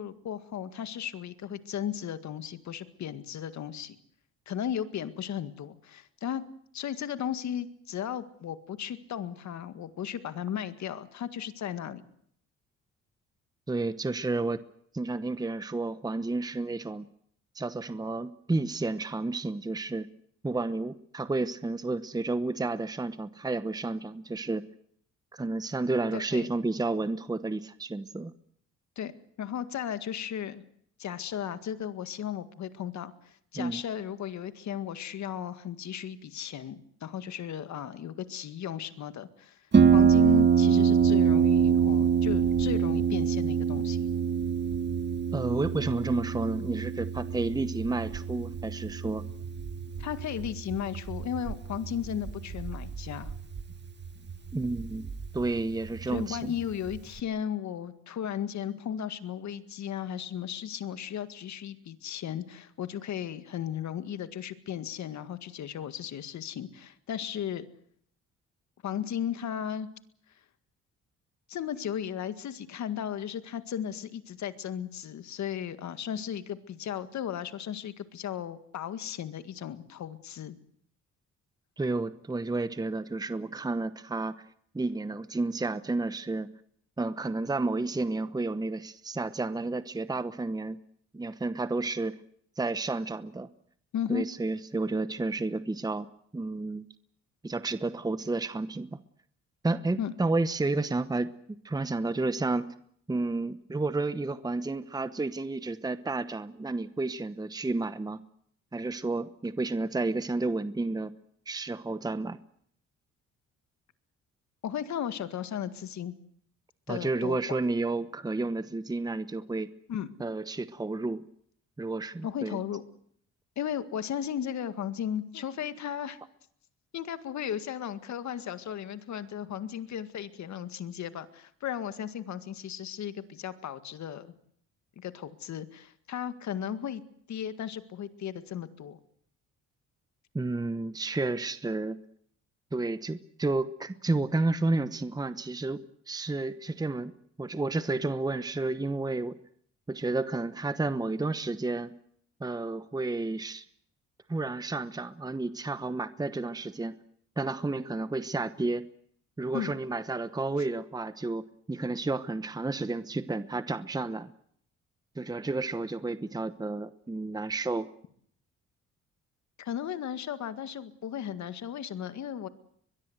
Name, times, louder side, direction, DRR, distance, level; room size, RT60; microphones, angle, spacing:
voice 1, 0.0-4.0 4.5-6.4 6.7-12.0 26.1-26.5 29.0-29.1 29.4-30.6 31.0-39.6 39.9-44.0 50.0-53.3 56.1-67.7 68.8-69.9 71.5-80.6 93.9-94.2 100.0-100.1 114.6-116.1 116.9-117.6 119.9-120.1 122.2-122.8 123.6-126.2 126.9-134.3 135.0-137.0 137.3-139.0 159.5-159.7 169.6-172.5, left 9 dB, 65° left, 11 dB, 1.9 m, -35 dB
voice 2, 13.7-14.6 14.9-17.1 17.5-20.1 20.4-24.6 25.3-28.3 33.5-33.8 45.3-49.2 54.5-56.5 81.8-84.4 84.7-86.5 87.0-90.8 91.1-92.2 92.6-93.5 94.1-96.1 96.3-96.9 97.4-99.0 99.6-101.3 101.6-102.7 103.1-108.2 108.7-111.1 111.5-112.4 116.9-119.7 120.2-121.2 121.8-122.6 140.3-142.0 142.7-147.1 147.4-149.4 149.9-151.9 152.4-153.6 154.3-157.0 157.4-158.8 159.4-164.3 165.2-167.9, right 3 dB, 15° right, 13 dB, 1.0 m, -31 dB
Harp, 39.7-57.2, right 7 dB, 35° right, 1.9 m, -26 dB
22.5 x 22.0 x 8.0 m, 0.66 s
cardioid pair, 90°, 30 cm